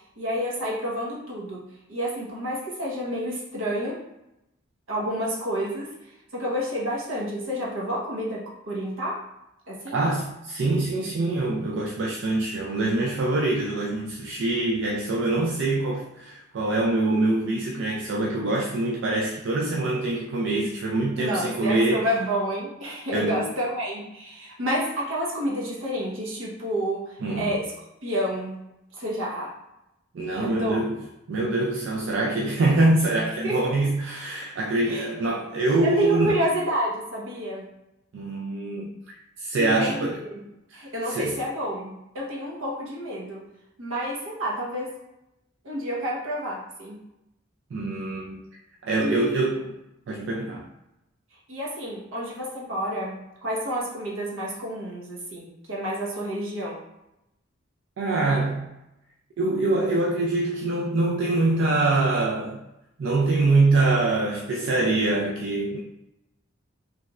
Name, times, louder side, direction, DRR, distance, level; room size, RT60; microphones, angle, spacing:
voice 1, 0.2-4.0 4.9-9.2 9.7-10.0 21.2-27.7 28.0-28.6 29.0-29.6 30.4-30.8 32.3-32.4 33.4-33.7 34.9-35.1 35.8-37.7 39.6-40.5 40.7-43.5 43.8-45.0 45.6-47.0 49.0-49.4 51.5-56.8, equal, 80° right, -4 dB, 0.9 m, -29 dB
voice 2, 9.9-22.0 23.1-23.4 27.2-27.5 30.1-31.0 31.3-36.4 38.1-40.2 41.1-41.4 47.7-48.4 48.8-49.8 50.1-50.7 58.0-58.7 59.4-62.6 63.0-65.8, right 2 dB, 60° right, -2 dB, 0.3 m, -24 dB
3.2 x 3.0 x 2.4 m, 0.88 s
head